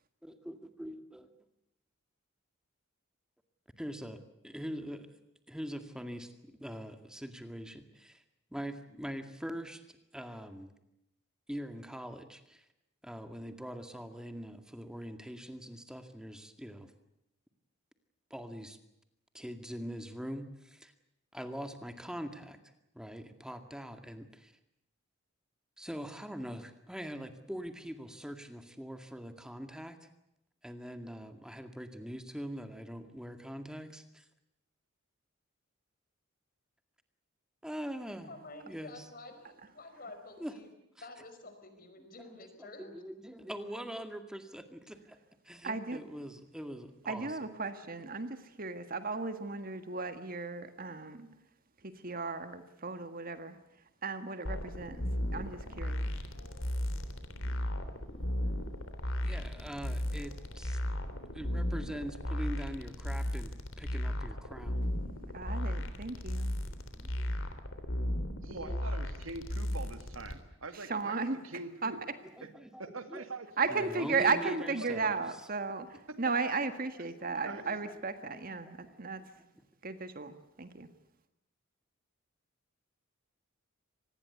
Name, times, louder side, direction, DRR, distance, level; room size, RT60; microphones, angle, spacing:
voice 1, 0.2-1.3 3.8-5.1 5.5-8.2 8.5-10.7 11.5-12.6 13.0-16.9 18.3-18.8 19.3-20.9 21.3-22.6 22.9-24.5 25.8-30.0 30.6-34.3 37.6-38.3 38.7-39.0 40.4-40.5 41.0-41.1 42.4-45.2 45.4-47.5 59.2-60.8 61.3-63.5 63.8-64.9 66.6-67.4 68.5-68.8 72.4-73.2 73.7-75.5 77.0-79.6, equal, 5° right, 8 dB, 2.1 m, -43 dB
voice 2, 38.2-40.7 41.0-42.9, left 2 dB, 45° left, 7 dB, 5.2 m, -49 dB
voice 3, 45.6-46.0 47.0-51.3 52.0-53.5 54.0-55.0 55.3-56.1 65.3-66.5 70.9-71.4 71.8-71.9 73.6-75.9 76.2-79.2 79.8-80.9, right 4 dB, 45° right, 10 dB, 1.7 m, -35 dB
sound 1, 54.4-70.3, equal, 70° left, 3.5 m, -35 dB
sound 2, 55.4-62.7, equal, 85° left, 5.4 m, -58 dB
voice 4, 68.4-72.0 72.4-72.5 72.8-74.4 74.7-75.3 76.1-76.5 77.0-77.1 77.4-77.6, right 2 dB, 80° right, 9 dB, 2.6 m, -44 dB
25.5 x 20.0 x 8.2 m, 0.85 s
head